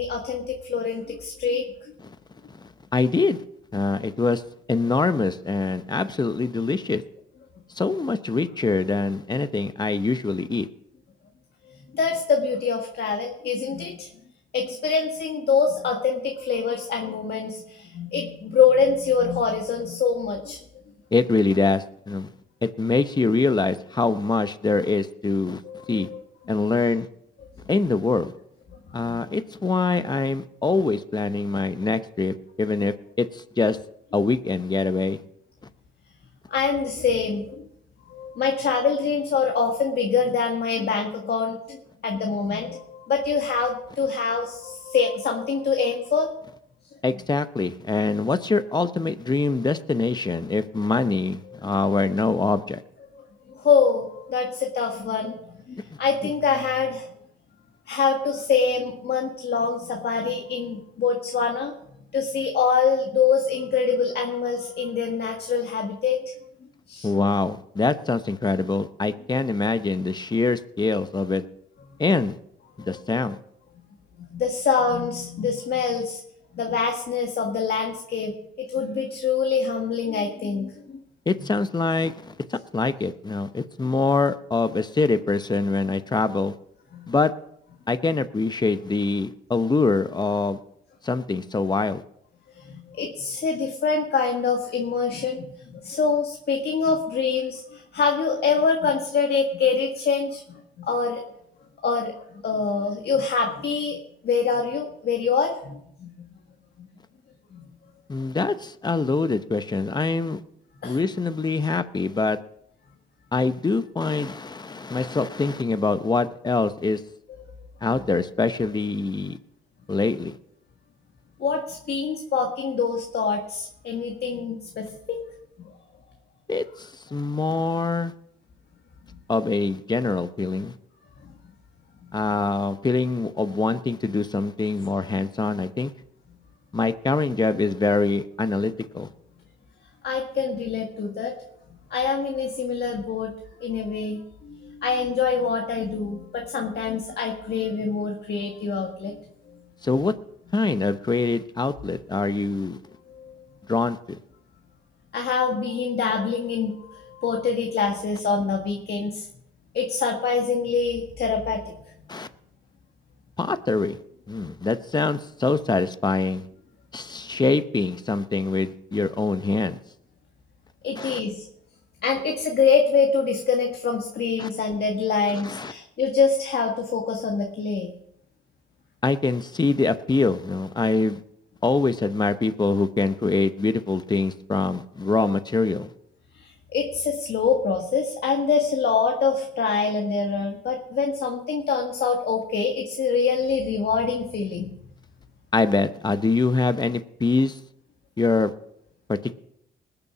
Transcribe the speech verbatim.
Authentic Florentine steak. I did. Uh, it was enormous and absolutely delicious. So much richer than anything I usually eat. That's the beauty of travel, isn't it? Experiencing those authentic flavors and moments, it broadens your horizon so much. It really does. You know, it makes you realize how much there is to see and learn in the world. Uh, it's why I'm always planning my next trip, even if it's just a weekend getaway. I am the same. My travel dreams are often bigger than my bank account at the moment, but you have to have say, something to aim for. Exactly. And what's your ultimate dream destination if money uh, were no object? Oh, that's a tough one. I think I had have to say month long safari in Botswana to see all those incredible animals in their natural habitat. Wow, that sounds incredible. I can imagine the sheer scales of it and the sound. The sounds, the smells, the vastness of the landscape, it would be truly humbling, I think. It sounds like it sounds like it. No, it's more of a city person when I travel, but I can appreciate the allure of something so wild. It's a different kind of immersion. So, speaking of dreams, have you ever considered a career change, or or uh, you happy where are you where you are? Mm, That's a loaded question. I'm reasonably happy, but I do find myself thinking about what else is out there, especially lately. What's been sparking those thoughts? Anything specific? It's more of a general feeling, uh, feeling of wanting to do something more hands-on. I think my current job is very analytical. I can relate to that. I am in a similar boat in a way. I enjoy what I do, but sometimes I crave a more creative outlet. So, what kind of creative outlet are you drawn to? I have been dabbling in pottery classes on the weekends. It's surprisingly therapeutic. Pottery. Hmm, that sounds so satisfying. Shaping something with your own hands. It is. And it's a great way to disconnect from screens and deadlines. You just have to focus on the clay. I can see the appeal. You know, I always admire people who can create beautiful things from raw material. It's a slow process and there's a lot of trial and error. But when something turns out okay, it's a really rewarding feeling. I bet. Uh, do you have any piece you're partic-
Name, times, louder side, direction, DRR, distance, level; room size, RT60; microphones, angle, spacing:
voice 1, 0.0-1.9 11.9-14.1 14.5-20.6 25.7-26.2 36.5-37.6 38.1-46.3 53.5-55.3 55.7-57.1 57.9-61.7 62.1-66.3 66.9-67.1 72.8-73.0 74.2-76.2 76.5-81.0 86.9-87.0 92.6-100.4 100.8-101.2 101.8-104.0 104.2-106.1 106.8-106.9 107.5-107.6 110.8-111.0 121.4-125.2 140.0-141.3 141.9-143.3 143.6-149.2 153.1-153.3 155.1-159.3 159.7-161.6 170.8-171.5 172.0-177.9 186.4-194.7, left 5 dB, 55° left, 3 dB, 1.7 m, -25 dB
voice 2, 2.5-3.4 3.7-4.4 4.7-7.0 7.7-10.7 21.1-22.3 22.6-25.6 25.9-26.1 26.5-27.1 27.7-28.3 28.9-33.8 34.1-35.2 47.0-52.8 56.2-56.3 67.0-71.4 72.0-72.4 72.8-73.4 81.3-86.5 87.1-87.3 87.9-90.6 91.0-92.0 108.1-110.4 110.8-112.4 113.3-117.0 117.8-119.4 119.9-120.4 126.5-128.1 129.3-130.7 132.1-135.9 136.7-139.1 149.8-150.1 150.5-152.8 153.7-154.2 162.1-162.3 163.4-164.0 164.3-166.4 166.9-169.8 171.0-171.2 174.4-174.5 175.3-175.7 179.0-181.2 181.6-185.9 195.5-197.6 198.2-198.5 199.1-199.4, left 3 dB, 20° left, 13 dB, 0.9 m, -24 dB
20.0 x 7.0 x 6.1 m, 0.75 s
cardioid pair, 90°, 20 cm